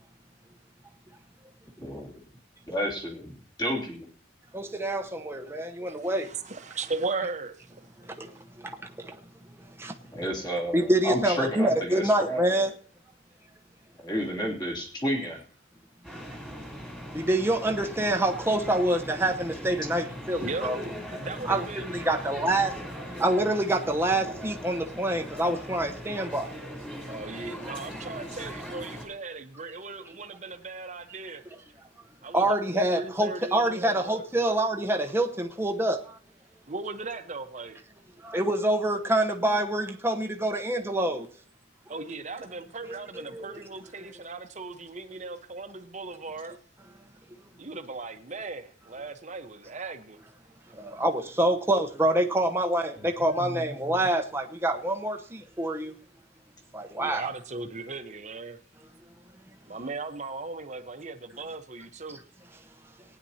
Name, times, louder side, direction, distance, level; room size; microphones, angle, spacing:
voice 1, 1.8-2.1 2.7-3.3 3.6-4.1 10.1-12.5 14.0-15.4 53.0-53.6, equal, 25° left, 3.0 m, -31 dB
voice 2, 4.5-6.3 8.2-8.3 8.6-9.2 9.8-9.9 10.7-12.7 17.1-20.8 21.5-22.8 23.1-26.6 32.3-36.2 38.2-41.3 42.0-42.1 42.9-43.5 50.7-55.9 56.7-57.3, right 1 dB, 15° right, 1.0 m, -26 dB
voice 3, 5.9-7.8 8.1-8.2 20.4-21.9 27.1-31.4 32.2-34.5 36.7-37.8 41.9-46.6 47.6-50.2 57.0-58.6 59.7-62.2, right 3 dB, 40° right, 1.1 m, -37 dB
sound 1, 16.0-29.1, equal, 5° left, 3.2 m, -40 dB
19.0 x 9.9 x 2.9 m
head